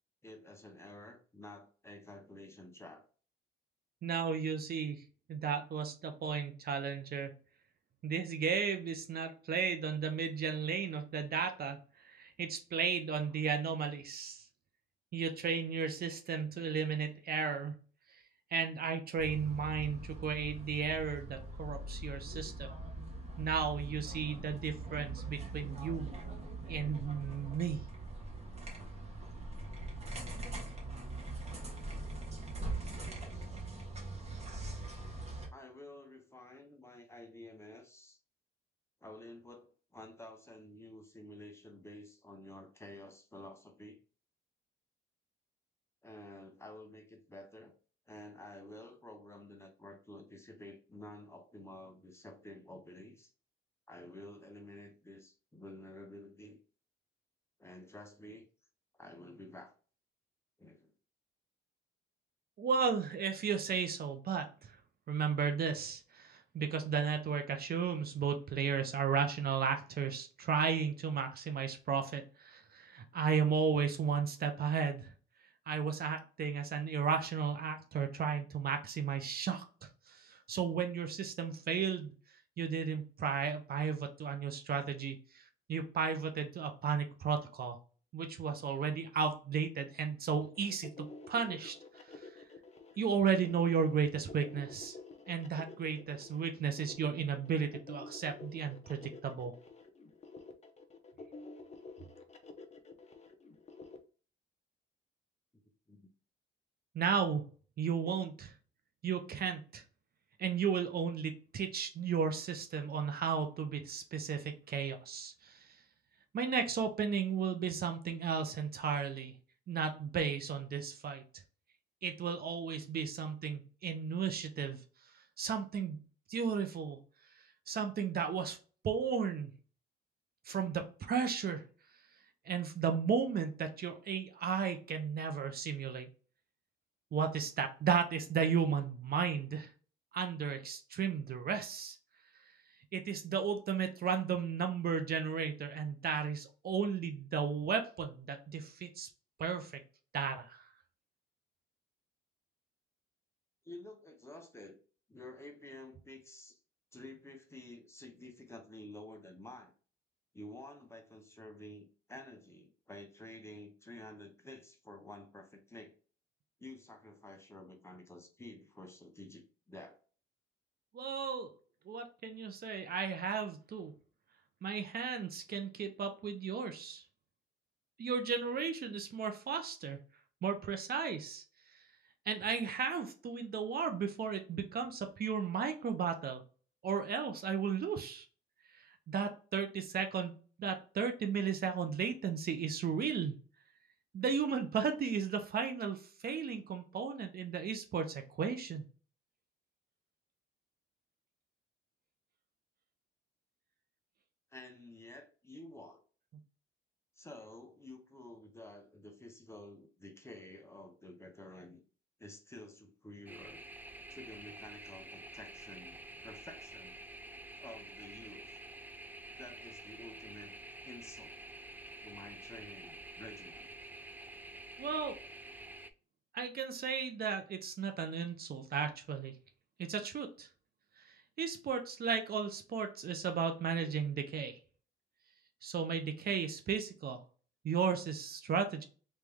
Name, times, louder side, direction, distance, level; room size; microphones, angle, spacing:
voice 1, 0.2-3.1 13.3-13.5 35.5-38.2 39.0-44.0 46.0-47.7 48.1-53.3 53.9-56.6 57.6-58.5 59.0-59.8 60.6-60.9 105.9-106.1 153.6-154.8 155.1-156.6 156.9-159.7 160.3-165.9 166.6-170.0 204.5-206.0 207.2-211.8 212.2-213.6 214.1-217.0 217.6-218.5 219.4-220.5 220.8-221.4 222.0-223.7 233.7-234.0, left 1 dB, 15° left, 1.0 m, -51 dB
voice 2, 4.0-7.3 8.0-11.8 12.0-14.5 15.1-17.7 18.5-22.7 23.4-26.1 26.7-27.9 62.6-64.8 65.1-75.1 75.7-79.6 80.1-82.1 82.6-85.4 85.7-87.8 88.1-92.4 93.0-95.0 95.3-99.5 106.9-107.4 107.8-108.5 109.0-109.8 110.4-115.7 116.3-119.3 119.7-121.2 122.0-124.8 125.4-126.0 126.3-127.0 127.7-128.6 128.8-129.5 130.5-131.6 132.5-136.1 137.1-139.7 140.1-142.0 142.9-149.1 149.4-149.8 150.1-150.6 170.9-171.5 171.9-173.9 174.6-177.0 178.0-180.0 180.4-181.4 182.3-186.4 186.8-188.2 189.1-193.4 194.1-198.9 224.8-225.2 226.3-229.3 229.8-230.5 231.0-231.1 231.4-234.6 235.6-237.2 237.6-238.8, right 6 dB, 50° right, 0.6 m, -34 dB
sound 1, 19.2-35.5, right 2 dB, 30° right, 1.5 m, -42 dB
sound 2, 90.3-104.0, left 3 dB, 35° left, 0.7 m, -51 dB
sound 3, 213.3-225.9, right 2 dB, 10° right, 0.4 m, -49 dB
3.2 x 3.1 x 3.5 m
cardioid pair, 90°, 20 cm